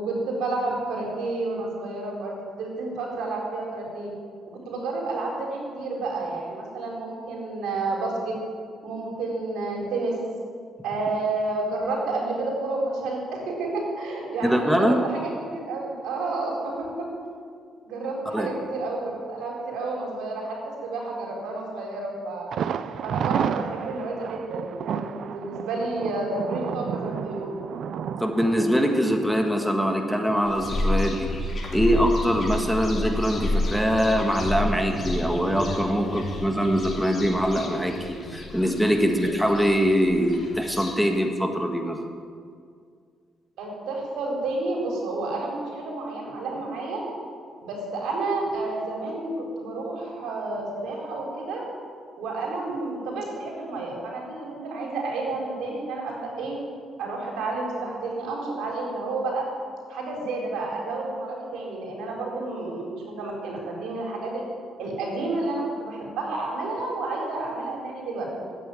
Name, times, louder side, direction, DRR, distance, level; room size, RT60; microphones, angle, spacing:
voice 1, 0.0-4.1 4.5-8.1 8.8-10.2 10.8-16.9 17.9-22.5 23.0-25.0 25.3-27.6 43.6-47.0 47.6-51.6 52.2-56.6 57.0-59.5 59.9-64.4 64.8-68.2, right 2 dB, 90° right, -1 dB, 4.1 m, -30 dB
voice 2, 14.4-15.0 18.3-18.5 28.2-31.3 31.7-42.0, equal, ahead, 3 dB, 1.6 m, -23 dB
Thunder, 22.5-30.3 30.6-30.7 31.1-31.2, right 8 dB, 65° right, 0.6 m, -32 dB
sound 1, 30.5-40.9, left 2 dB, 40° left, 3.6 m, -30 dB
13.5 x 9.2 x 9.0 m, 2.2 s
cardioid pair, 90°, 0 cm